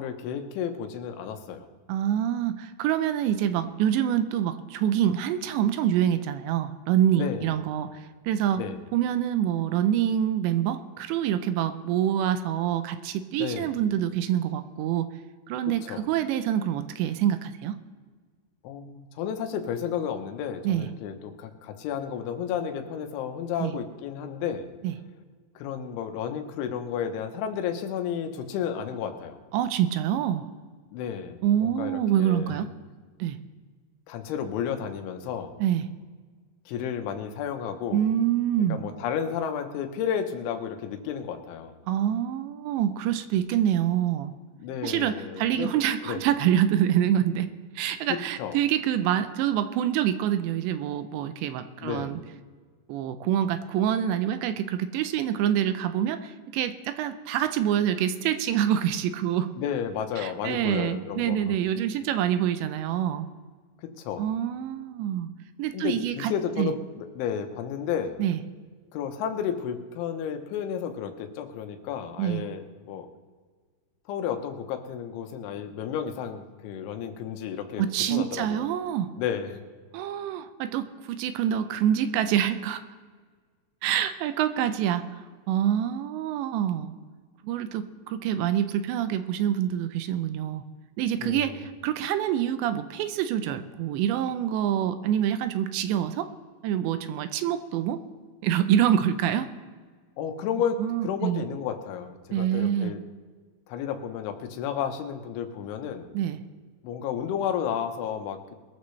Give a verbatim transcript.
를 계획해 보지는 않았어요. 아 그러면은 이제 막 요즘은 또 막 조깅 한창 엄청 유행했잖아요. 러닝 네. 이런 거. 그래서 네. 보면은 뭐 러닝 멤버, 크루 이렇게 막 모아서 같이 뛰시는 네. 분들도 계시는 것 같고 그런데 그쵸. 그거에 대해서는 그럼 어떻게 생각하세요? 어 저는 사실 별 생각은 없는데 저는 네. 이렇게 또 가 같이 하는 것보다 혼자 하는 게 편해서 혼자 하고 네. 있긴 한데 네. 그런 뭐 러닝 크루 이런 거에 대한 사람들의 시선이 좋지는 않은 것 같아요. 아 진짜요? 네. 어 뭔가 왜 이렇게 그럴까요? 네. 단체로 몰려다니면서 예. 길을 많이 사용하고 그러니까 뭐 음. 다른 사람한테 피해를 준다고 이렇게 느끼는 것 같아요. 아 그럴 수도 있겠네요. 사실은 네. 달리기 그래서 혼자 네. 혼자 달려도 되는 건데 약간 그쵸. 되게 그 만 저도 막 본 적 있거든요. 이제 뭐 뭐 이렇게 막 그런 네. 뭐 공원 같 공원은 아니고 약간 이렇게 그렇게 뛸 수 있는 그런 데를 가 보면 이렇게 약간 다 같이 모여서 이렇게 스트레칭하고 계시고 네 맞아요. 많이 보여요 예. 그런 거. 네네네. 요즘 진짜 많이 보이잖아요. 그쵸. 아 근데 또 근데 이게 같 뉴스에서 네. 저도 네 봤는데 네. 그런 사람들이 불편을 표현해서 그렇겠죠? 그러니까 네. 아예 뭐 서울의 어떤 곳 같은 곳은 아예 몇 명 이상 그 러닝 금지 어 이렇게 붙여 놨더라고요. 진짜요? 네. 아 또 굳이 그런다고 금지까지 할 거 할 것까지야. 아 그거를 또 그렇게 많이 불편하게 보시는 분들도 계시는군요. 근데 이제 그게 네. 그렇게 하는 이유가 뭐 페이스 조절 뭐 이런 거 아니면 약간 좀 지겨워서? 아니면 뭐 정말 친목 도모 이런 이런 걸까요? 어 그런 것 아 그런 것도 네. 있는 것 같아요. 제가 또 이렇게 네. 달리다 보면 옆에 지나가시는 분들 보면은 네. 뭔가 운동하러 나와서 막 그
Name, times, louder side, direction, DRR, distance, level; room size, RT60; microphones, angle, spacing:
voice 1, 0.0-1.7 7.2-7.5 8.6-8.8 13.4-13.7 15.8-16.0 18.6-24.7 25.6-29.4 30.9-32.6 34.1-35.5 36.7-38.0 38.7-41.8 44.6-46.2 48.1-48.6 51.8-52.1 59.6-61.6 63.8-64.3 65.7-68.2 68.9-73.1 74.1-78.7 79.2-79.6 91.2-91.6 100.2-103.0 103.7-106.1 106.8-108.6, left 8 dB, 90° left, 6 dB, 3.5 m, -32 dB
voice 2, 1.9-8.6 8.9-15.1 15.5-17.8 20.6-20.9 23.6-23.7 24.8-24.9 29.5-30.4 31.4-32.7 33.2-33.4 35.6-35.8 37.9-38.8 41.9-44.3 44.8-47.5 47.8-52.2 52.9-59.5 60.2-63.3 64.2-65.3 65.6-66.3 66.6-66.7 68.2-68.4 72.2-72.4 77.8-79.1 79.9-82.8 83.8-85.2 85.5-86.9 87.4-90.6 91.0-96.3 96.6-98.0 98.4-99.5 100.8-101.4 102.3-102.9 106.1-106.4, right 10 dB, 80° right, 11 dB, 2.8 m, -26 dB
22.0 x 13.5 x 3.2 m, 1.5 s
omnidirectional pair, 5.3 m